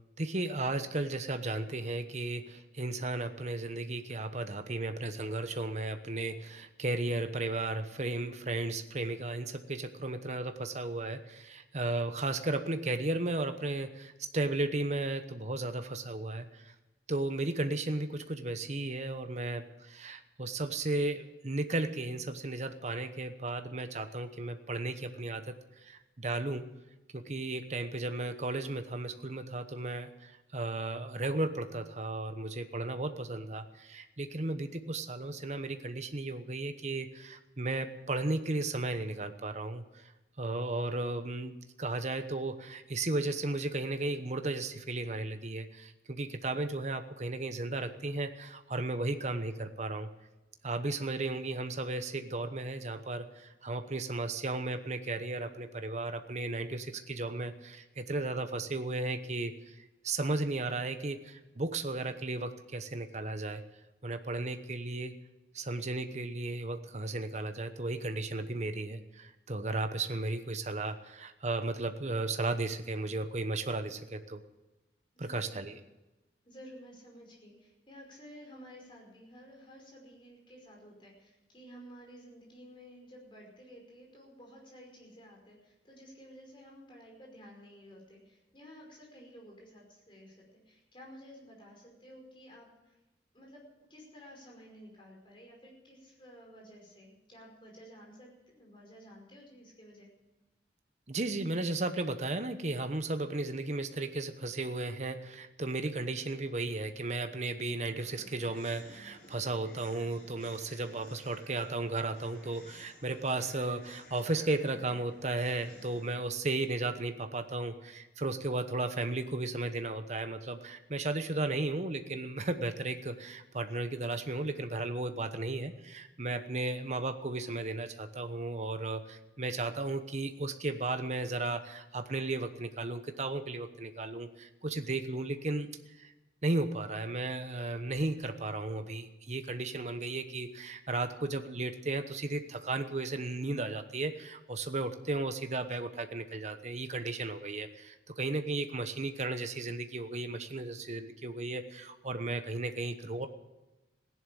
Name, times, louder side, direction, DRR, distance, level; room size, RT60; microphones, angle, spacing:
voice 1, 0.2-16.7 17.1-26.7 27.1-40.1 40.4-50.1 50.6-63.6 64.0-65.2 65.5-74.4 75.2-75.8 101.1-136.1 136.4-153.3, right 2 dB, 40° right, 8 dB, 1.0 m, -35 dB
voice 2, 75.2-75.6 76.4-92.9 93.3-100.1, equal, 30° left, -1 dB, 5.2 m, -53 dB
sound 1, 108.0-116.1, left 1 dB, 55° left, 4.9 m, -56 dB
16.0 x 11.0 x 6.9 m, 1.0 s
head